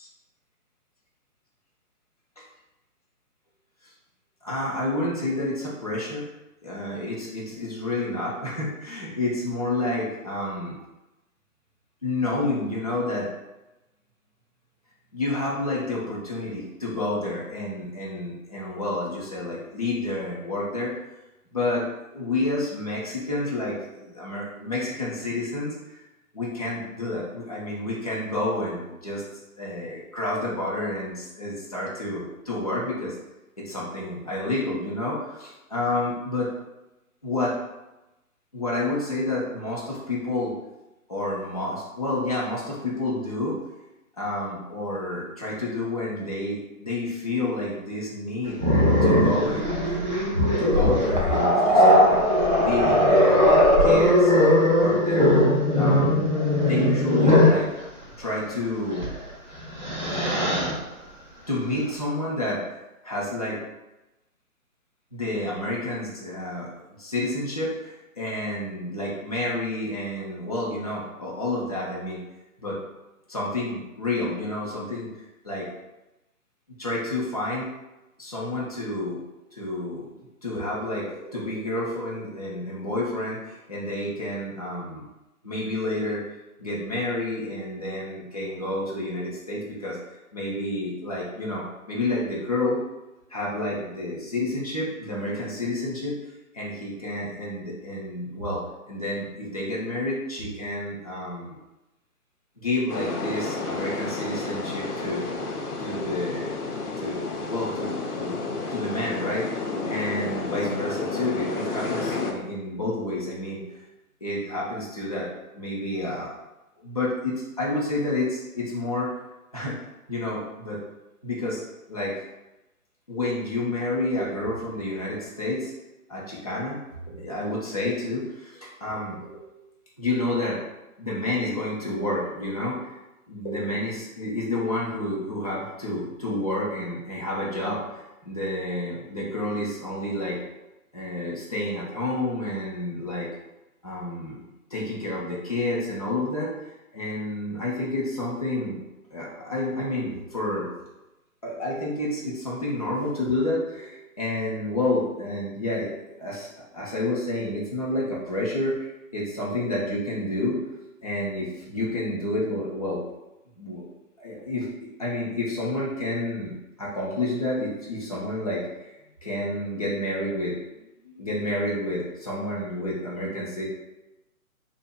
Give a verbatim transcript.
Uh, I wouldn't say that it's a pressure. Uh, it's it's it's really not. It's more like um, knowing, you know, that you have like the opportunity to go there and and and well, as you said, like live there and work there. But we as Mexicans, like Amer- Mexican citizens, we can't do that. I mean, we can't go and just uh, cross the border and, s- and start to to work because it's something illegal, you know. Um, but what what I would say that most of people, or most, well, yeah, most of people do, um, or try to do when they they feel like this need to go and, and to go there and, as you said, like living there, have kids or work there. Um, they usually like try to um, to meet someone that has like the American uh, citizenship and like marry and, well, you know, a- all of that. I mean, but something real, you know, something like try to find someone to to to have like to be girlfriend and, and boyfriend, and they can um maybe later get married and then can go to the United States because maybe, like, you know, maybe like the girl have like the citizenship, the American citizenship, and he can, and and well, and then if they get married, she can um give like this American citizenship to to the to well to to to the man, right? And vice versa too. It, it happens in, in both ways. I mean, it happens too that maybe uh, but it's, I would say that it's it's more, you know, but because like when you marry a girl from the United States, a Chicana, I would say too, um, you know that the man is going to work, you know, the man is is the one who who have to to work and, and have a job. The the girl is only like uh, staying at home and like um taking care of the kids and all of that. And I think it's something, uh, i i mean for I I think it's it's something normal to do that. And well, and yeah, as as I was saying, it's not like a pressure. It's something that you can do, and if you can do it, well, well w- if I mean, if someone can accomplish that, if, if someone like can get married with get married with someone with American citizenship,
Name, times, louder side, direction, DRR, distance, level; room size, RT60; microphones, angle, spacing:
voice 1, 4.4-6.3 6.6-10.8 12.0-13.3 15.1-20.9 21.5-25.8 26.3-29.2 29.6-33.2 33.6-36.5 37.2-37.5 38.5-40.5 41.1-43.6 44.2-48.6 49.0-52.2 52.6-55.4 55.8-56.3 56.6-57.7 58.2-59.1 60.3-60.8 61.5-62.6 63.0-63.6 65.1-66.7 67.0-72.2 72.6-72.8 73.3-75.1 75.4-75.7 76.8-77.7 78.2-79.2 79.5-85.0 85.4-86.2 86.6-90.0 90.3-92.8 93.3-96.2 96.5-98.6 98.9-101.6 102.6-105.3 105.8-106.6 107.0-108.4 108.7-113.8 114.2-115.3 115.5-116.3 116.8-119.1 119.5-119.8 120.1-120.8 121.2-121.6 121.9-122.2 123.1-125.7 126.1-129.5 130.0-130.6 131.0-133.0 133.3-140.4 140.9-143.3 143.8-144.4 144.7-148.8 149.1-150.7 151.4-156.5 156.7-160.6 161.0-163.0 163.6-163.8 164.2-168.9 169.2-173.6, left 2 dB, 25° left, -6 dB, 0.4 m, -29 dB
Growling, 48.6-57.6 59.0-59.2 59.6-60.7, left 1 dB, 35° right, 0.4 m, -19 dB
sound 1, 102.9-112.3, left 3 dB, 90° left, 0.7 m, -31 dB
2.8 x 2.1 x 3.3 m, 0.98 s
figure-of-eight pair, 145°, 44 cm